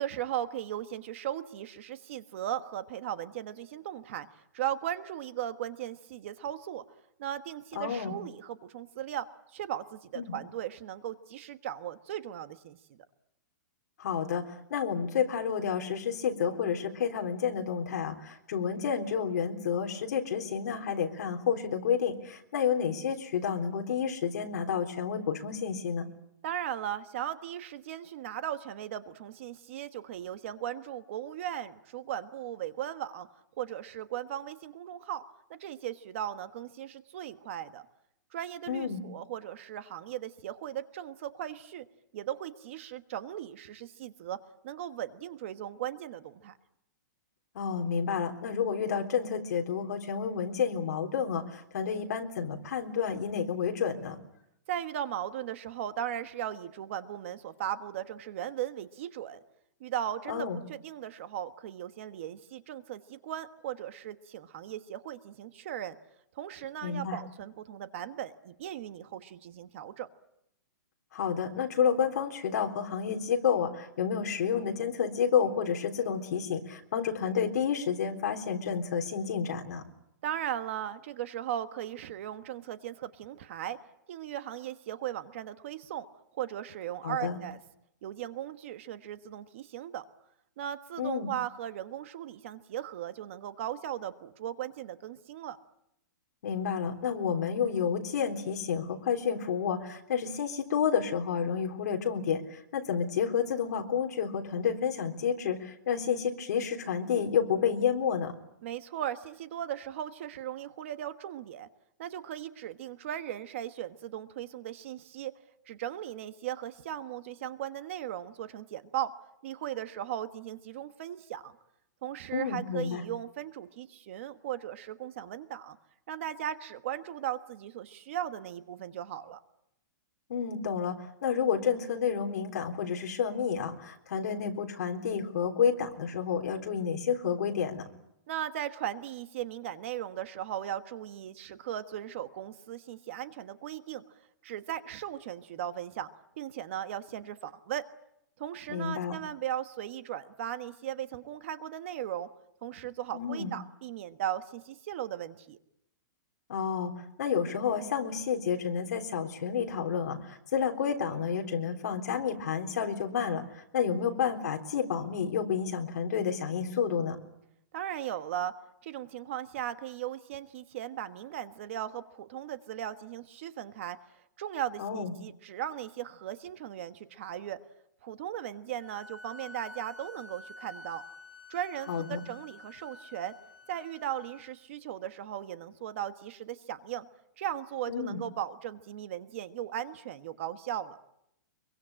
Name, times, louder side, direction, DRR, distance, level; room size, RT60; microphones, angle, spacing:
voice 1, 0.0-4.3 4.5-6.8 7.2-9.2 9.5-13.0 26.4-33.3 33.6-35.2 35.5-37.8 38.3-41.8 42.1-44.4 44.6-46.5 54.7-59.4 59.8-65.9 66.3-70.1 80.2-83.8 84.1-86.1 86.3-87.6 88.0-90.0 90.6-95.6 108.6-111.7 112.0-115.3 115.7-119.1 119.4-121.5 122.0-125.8 126.1-129.4 138.3-144.0 144.4-146.1 146.4-147.8 148.4-152.3 152.6-155.6 167.7-168.5 168.8-174.0 174.4-177.6 178.0-181.0 181.5-183.3 183.7-187.1 187.4-191.0, right 11 dB, 40° right, 11 dB, 1.3 m, -37 dB
voice 2, 7.8-8.1 10.2-10.3 14.0-26.1 38.7-39.0 47.5-54.2 60.3-60.6 66.8-67.2 71.1-79.8 87.0-87.4 91.0-91.3 96.4-108.3 122.3-123.0 130.3-131.0 131.2-137.9 148.7-149.2 153.1-153.5 156.5-156.9 157.2-167.2 174.8-175.1 181.9-182.2 187.9-188.2, left 7 dB, 55° left, 3 dB, 3.7 m, -30 dB
sound 1, 178.8-184.5, left 1 dB, 10° right, 4.4 m, -50 dB
25.0 x 23.5 x 8.8 m, 0.79 s
hypercardioid pair, 175°, 10 cm